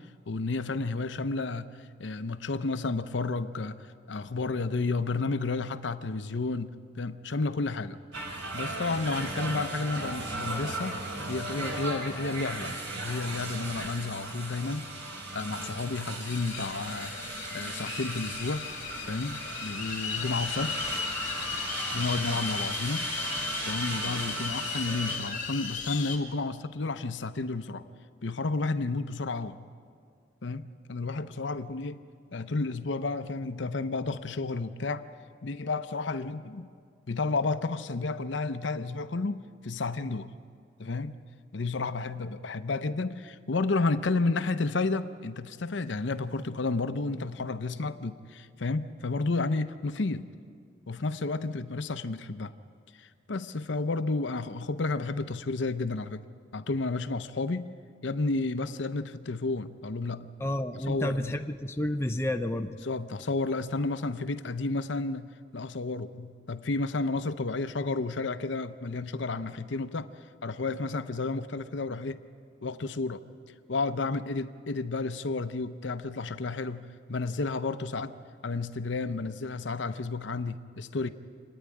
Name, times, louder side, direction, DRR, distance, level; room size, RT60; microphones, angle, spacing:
voice 1, 0.2-8.0 8.5-11.0 11.3-14.9 15.3-17.1 17.5-18.7 19.1-20.8 21.9-23.1 23.6-27.9 28.2-29.6 30.4-32.0 32.3-35.0 35.4-36.7 37.1-40.3 40.8-41.1 41.5-50.3 50.9-52.5 52.9-56.2 56.5-57.7 58.0-60.3 60.7-61.3 62.8-70.1 70.4-72.2 72.6-73.2 73.7-78.1 78.4-81.1, left 3 dB, 70° left, 11 dB, 0.7 m, -31 dB
sound 1, 8.1-25.2, right 2 dB, 85° right, 3.4 m, -37 dB
sound 2, 16.3-26.2, left 6 dB, 45° left, 3.3 m, -36 dB
voice 2, 60.4-62.8, left 1 dB, 15° left, 6 dB, 0.6 m, -30 dB
27.5 x 9.6 x 9.9 m, 2.2 s
head